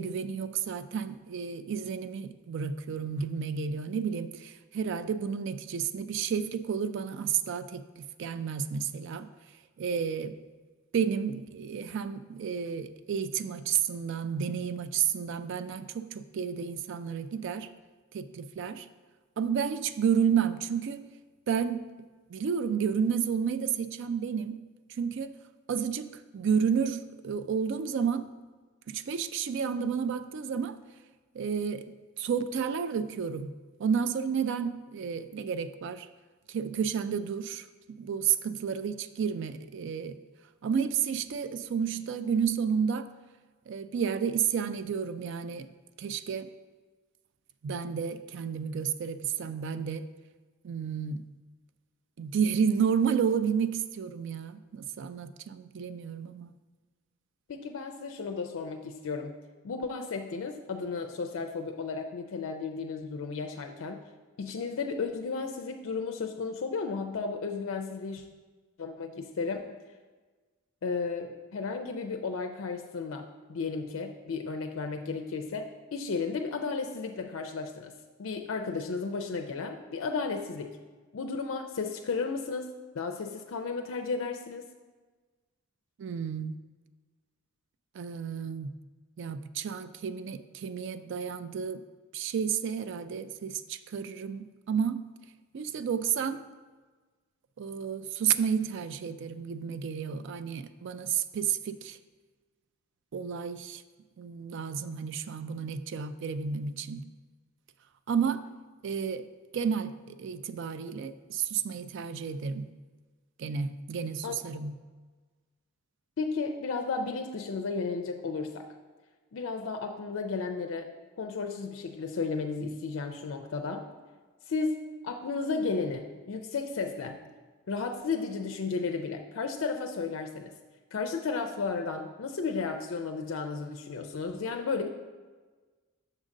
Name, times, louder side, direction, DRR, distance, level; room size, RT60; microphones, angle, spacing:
voice 1, 0.0-9.3 9.8-10.3 10.9-17.7 18.1-18.9 19.4-21.1 21.5-21.9 22.3-24.6 24.9-25.3 25.7-28.3 28.9-30.8 31.3-33.5 33.8-36.1 36.5-40.2 40.6-43.1 43.7-45.7 46.0-46.5 47.6-50.1 50.6-51.2 52.2-56.5 86.0-86.6 87.9-88.7 89.2-91.8 92.1-95.0 95.5-96.4 97.6-102.0 103.1-103.8 104.2-107.0 108.1-108.4 108.8-109.3 109.5-112.7 113.4-114.8, right 7 dB, 60° right, 12 dB, 0.3 m, -31 dB
voice 2, 57.5-59.3 59.6-64.0 64.4-68.2 68.8-69.8 70.8-77.9 78.2-80.7 81.1-84.6 114.2-114.4 116.2-118.7 119.3-123.9 124.5-127.2 127.7-130.5 130.9-134.9, left 4 dB, 65° left, 4 dB, 0.4 m, -34 dB
6.4 x 3.8 x 6.3 m, 1.3 s
head